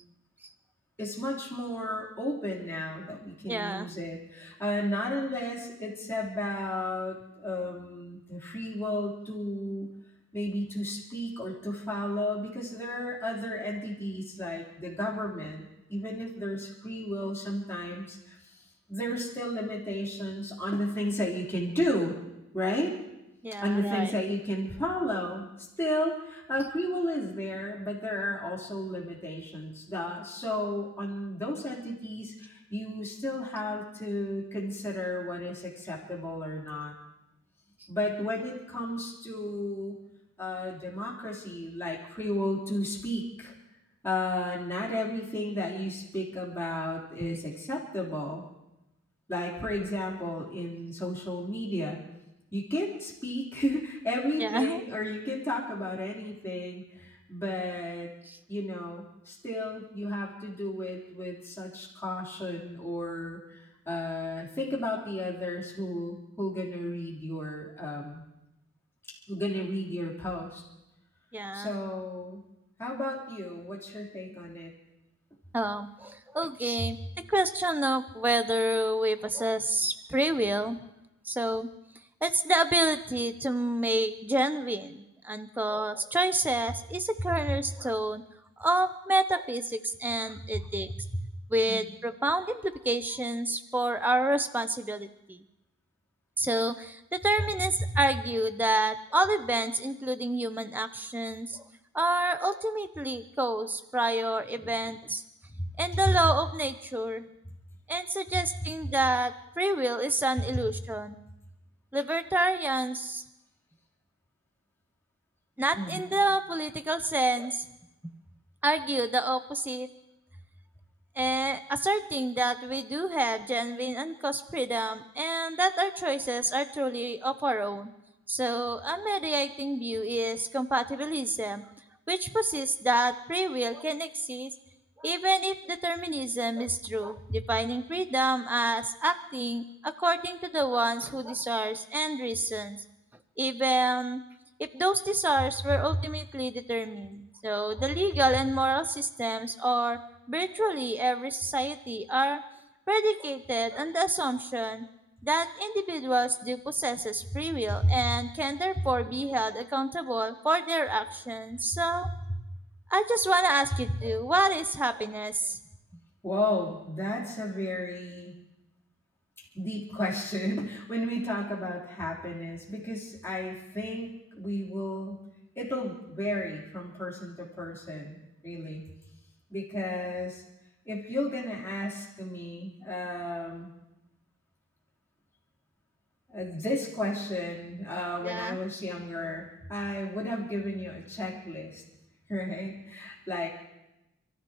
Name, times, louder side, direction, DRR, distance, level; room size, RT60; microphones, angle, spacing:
voice 1, 1.0-9.9 10.3-18.6 18.9-22.1 22.5-23.0 23.6-36.9 37.9-40.0 40.4-43.5 44.0-48.5 49.3-52.0 52.5-58.1 58.5-68.2 69.3-70.6 71.5-72.4 72.8-74.7 91.7-91.9 105.6-105.7 106.0-106.1 115.7-116.1 157.8-157.9 158.8-158.9 166.2-168.3 169.5-175.2 175.6-178.8 179.5-180.4 180.9-183.7 186.3-191.8 192.3-193.5, left 1 dB, 10° left, -5 dB, 3.7 m, -33 dB
voice 2, 3.5-3.9 23.4-24.1 54.4-54.8 58.3-58.4 71.3-71.7 75.5-80.8 81.2-81.7 82.2-88.2 88.6-90.9 91.5-95.4 96.4-101.6 101.9-105.2 105.8-107.3 107.9-111.2 111.9-113.2 115.6-117.6 118.0-118.1 118.6-119.9 121.2-127.9 128.3-131.6 132.1-134.5 135.0-142.8 143.4-144.2 144.6-150.0 150.3-152.4 152.9-154.9 155.2-162.1 162.9-165.6 188.2-188.6, right 1 dB, 10° right, 10 dB, 0.6 m, -28 dB
29.5 x 14.5 x 3.0 m, 0.93 s
head